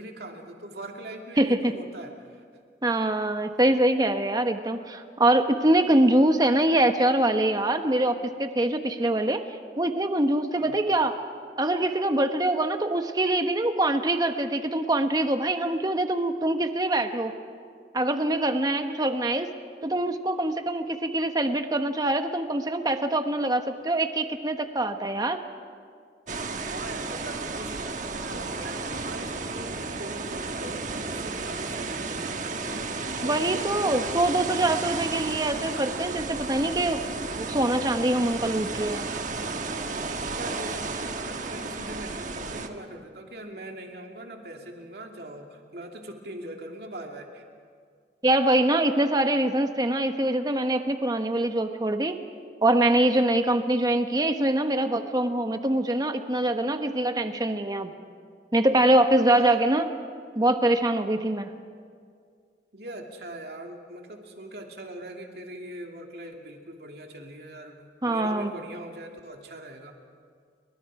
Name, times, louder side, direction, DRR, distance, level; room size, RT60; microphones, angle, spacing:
voice 1, 0.0-2.4 3.6-3.7 6.2-6.4 10.5-10.8 26.7-34.1 40.3-47.4 59.3-59.8 62.7-69.9, right 1 dB, 65° right, 2 dB, 2.6 m, -41 dB
voice 2, 1.4-1.7 2.8-9.4 9.8-11.2 11.6-17.3 17.9-19.5 19.8-25.4 33.2-39.1 48.2-52.2 52.6-57.9 58.5-59.9 60.4-61.5 68.0-68.5, right 1 dB, 20° right, 7 dB, 1.1 m, -24 dB
sound 1, 26.3-42.7, right 3 dB, 45° right, 1.3 m, -33 dB
29.5 x 23.5 x 4.9 m, 2.1 s
head